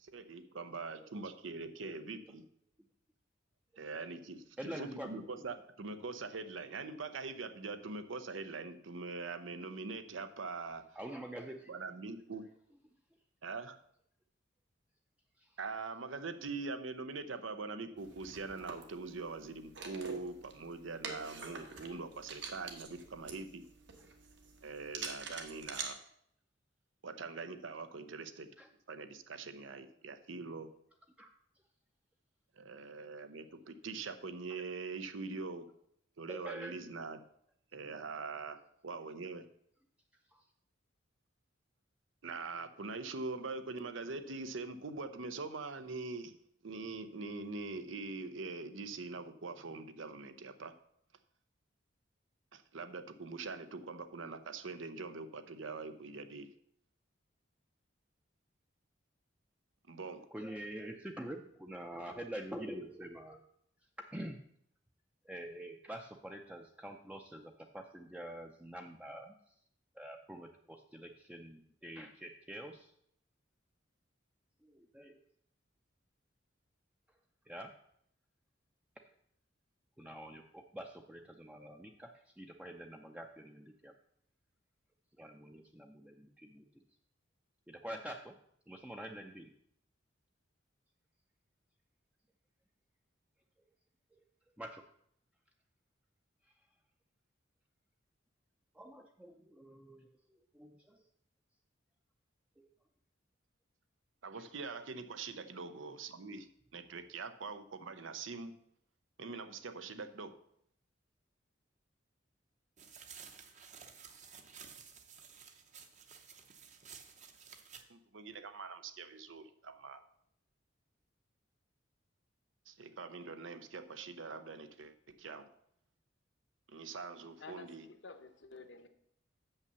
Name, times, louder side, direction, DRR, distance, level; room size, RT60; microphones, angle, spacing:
voice 1, 0.0-2.4 3.8-11.0 11.7-12.4 13.4-13.8 15.6-23.6 24.6-26.0 27.0-28.5 28.9-30.7 32.6-35.7 36.2-37.2 37.7-38.6 38.8-39.5 42.2-46.3 46.6-50.7 52.5-56.5 59.9-60.2 104.2-106.5 106.7-108.5 109.2-110.4 117.9-120.0 122.7-125.5 126.7-127.9, right 4 dB, 90° right, 10 dB, 0.7 m, -43 dB
voice 2, 4.6-5.4 11.0-11.7 15.4-15.6 28.6-28.7 31.2-31.3 36.3-36.8 40.3-40.4 60.3-63.4 64.0-64.4 65.2-69.3 70.0-72.9 74.6-75.2 77.5-77.7 80.0-83.9 85.2-86.6 87.7-88.4 88.7-89.5 94.1-94.2 94.6-94.8 98.7-101.0 102.6-102.7, right 1 dB, 5° right, 3 dB, 0.5 m, -46 dB
sound 1, 18.0-25.9, right 4 dB, 65° right, 1.3 m, -47 dB
sound 2, 112.8-117.8, right 6 dB, 40° right, 0.8 m, -54 dB
voice 3, 127.4-128.9, left 4 dB, 65° left, 9 dB, 0.9 m, -51 dB
6.8 x 5.7 x 6.9 m, 0.69 s
head